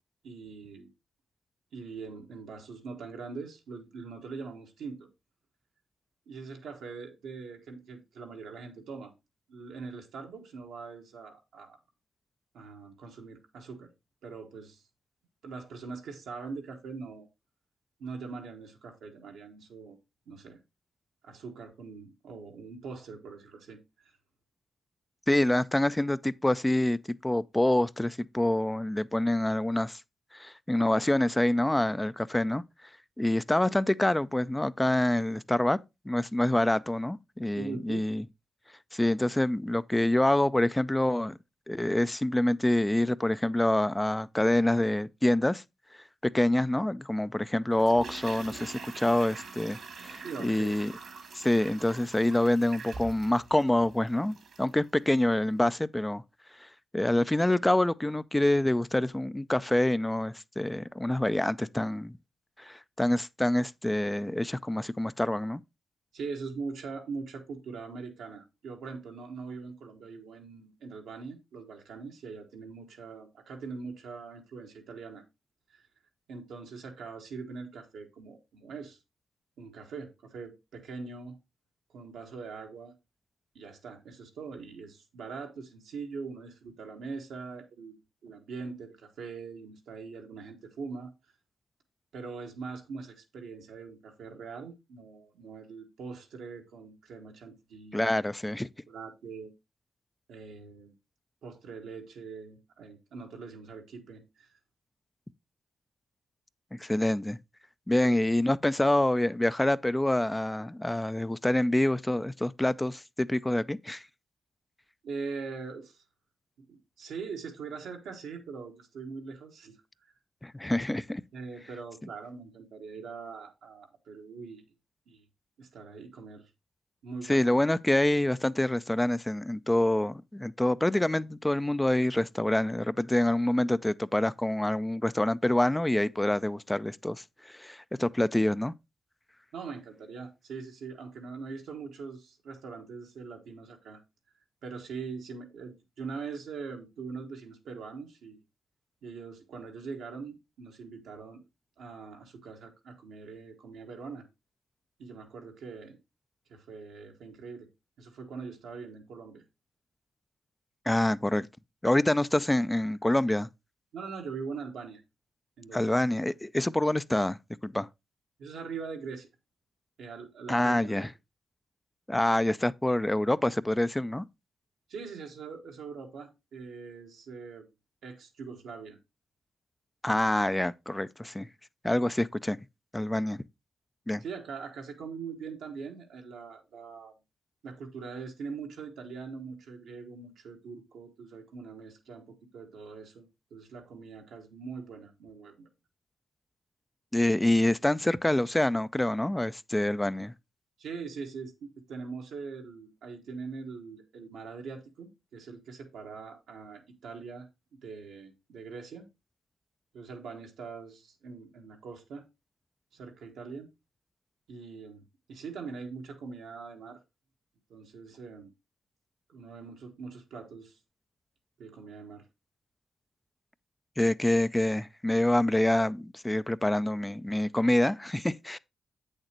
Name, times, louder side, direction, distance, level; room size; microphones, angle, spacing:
voice 1, 0.2-0.9 1.7-5.1 6.3-9.1 9.5-11.8 12.5-13.9 14.2-14.8 15.4-17.3 18.0-20.0 20.3-20.6 21.2-24.1 37.6-38.1 50.2-50.8 66.1-75.2 75.7-75.9 76.3-79.0 79.6-81.4 81.9-82.9 83.5-87.9 88.2-91.1 92.1-98.1 98.9-99.5 100.3-100.9 101.4-104.6 108.0-108.2 115.0-116.0 116.7-119.8 121.3-124.6 125.1-125.2 125.6-126.5 127.0-127.6 139.5-144.0 144.6-148.4 149.0-151.4 151.8-154.3 155.0-156.0 156.5-157.7 158.0-159.4 163.9-165.0 165.6-165.9 168.4-169.3 170.0-171.1 174.9-177.7 178.0-179.0 184.2-187.1 187.6-195.7 200.8-209.1 209.9-212.2 212.9-213.7 214.5-217.0 217.7-218.5 219.3-220.8 221.6-222.2, right 5 dB, 85° right, 1.3 m, -42 dB
voice 2, 25.3-30.0 30.3-32.6 33.2-35.8 36.1-38.2 38.9-41.4 41.7-45.6 46.3-50.9 51.3-56.2 56.6-56.7 56.9-62.1 62.6-65.6 97.9-98.7 106.8-107.4 107.9-114.0 120.4-121.2 127.3-138.7 160.9-161.5 161.8-163.5 165.7-167.4 167.6-167.9 170.5-171.1 172.1-174.2 180.0-181.5 181.8-182.6 182.9-183.4 184.1-184.2 197.1-200.3 224.0-228.6, left 1 dB, 15° left, 0.4 m, -26 dB
Toilet flush, 47.7-54.8 55.1-55.2, right 4 dB, 70° right, 1.6 m, -45 dB
7.9 x 6.5 x 2.9 m
cardioid pair, 60°, 0 cm